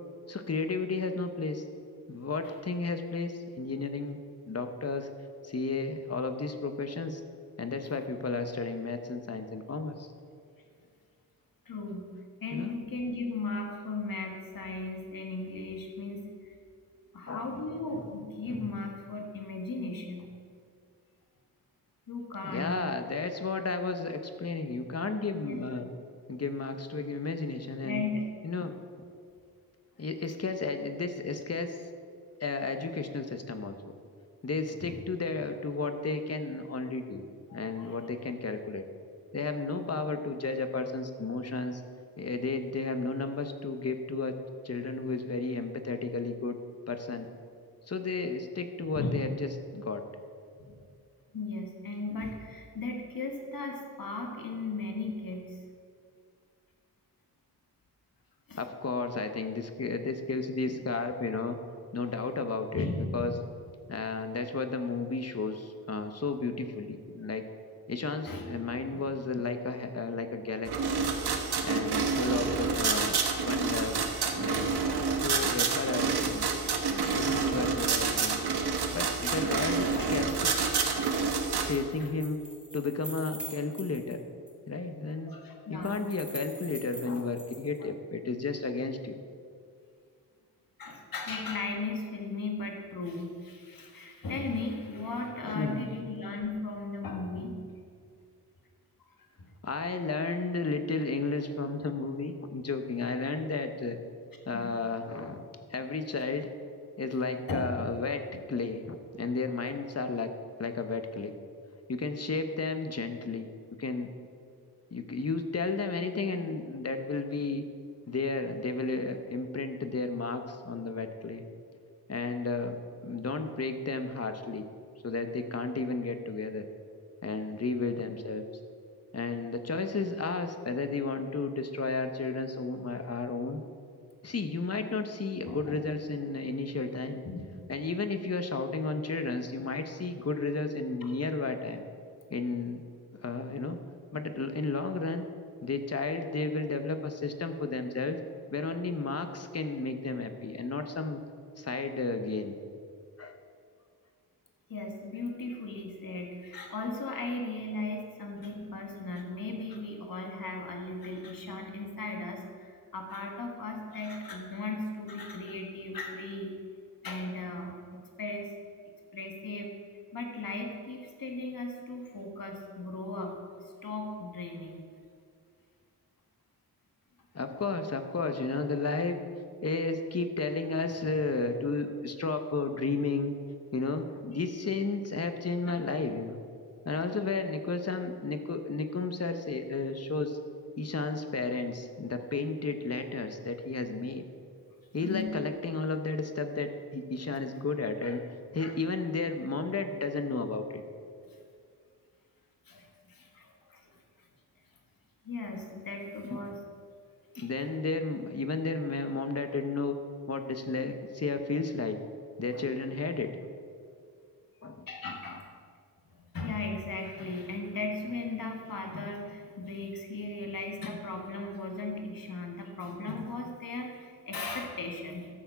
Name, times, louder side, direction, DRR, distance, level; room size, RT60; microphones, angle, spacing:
voice 1, 0.3-1.6 2.1-4.2 4.5-5.1 5.4-7.2 7.6-10.1 12.5-12.8 17.3-17.5 22.4-25.9 26.3-28.0 28.4-28.7 30.0-31.8 32.4-33.8 34.4-37.2 37.5-38.8 39.3-41.8 42.2-44.4 44.6-46.6 46.9-47.3 47.9-50.0 58.6-61.6 61.9-62.9 63.1-63.3 63.9-67.4 67.9-71.0 71.6-73.2 73.4-74.0 74.3-74.7 75.2-76.5 77.0-78.4 78.9-80.6 81.7-82.4 82.7-84.2 84.7-85.3 85.7-89.2 95.4-95.9 99.6-104.0 104.5-105.4 105.7-106.5 107.0-110.3 110.6-111.3 111.9-113.5 113.8-114.1 114.9-117.6 118.1-121.4 122.1-122.8 123.0-124.6 125.0-126.6 127.2-128.4 129.1-133.6 134.2-137.2 137.7-141.9 142.3-142.8 143.2-143.8 144.1-145.3 145.6-148.2 148.5-151.2 151.6-152.6 153.2-153.3 177.3-179.2 179.6-183.3 183.7-186.4 186.8-190.4 190.8-194.2 194.9-200.8 207.4-210.0 210.3-212.0 212.4-213.3 214.6-214.9, left 3 dB, 40° left, 8 dB, 1.0 m, -33 dB
voice 2, 11.6-12.1 12.4-16.5 17.1-20.3 22.1-22.8 25.3-25.7 27.8-28.2 34.8-35.0 37.5-38.0 48.9-49.2 50.6-50.8 51.3-55.6 58.5-58.6 60.7-60.8 62.7-63.3 68.2-68.5 68.9-69.0 77.0-77.1 79.3-80.1 82.0-82.1 85.3-86.1 90.8-97.6 99.4-99.5 104.5-104.7 107.5-107.7 135.5-135.8 137.2-137.6 141.0-141.1 154.7-166.6 167.0-167.8 168.2-168.5 169.1-169.7 170.1-174.8 185.7-185.8 195.0-195.3 201.3-201.4 202.7-203.9 205.2-206.6 207.3-207.4 214.9-215.4 216.3-225.3, left 3 dB, 60° left, 2 dB, 1.6 m, -37 dB
sound 1, 70.7-81.7, right 5 dB, 85° right, 1.2 m, -28 dB
sound 2, 79.9-84.2 84.5-84.6 85.8-87.8, right 1 dB, ahead, 2.0 m, -45 dB
13.0 x 7.1 x 5.8 m, 2.3 s
wide cardioid pair, 90°, 38 cm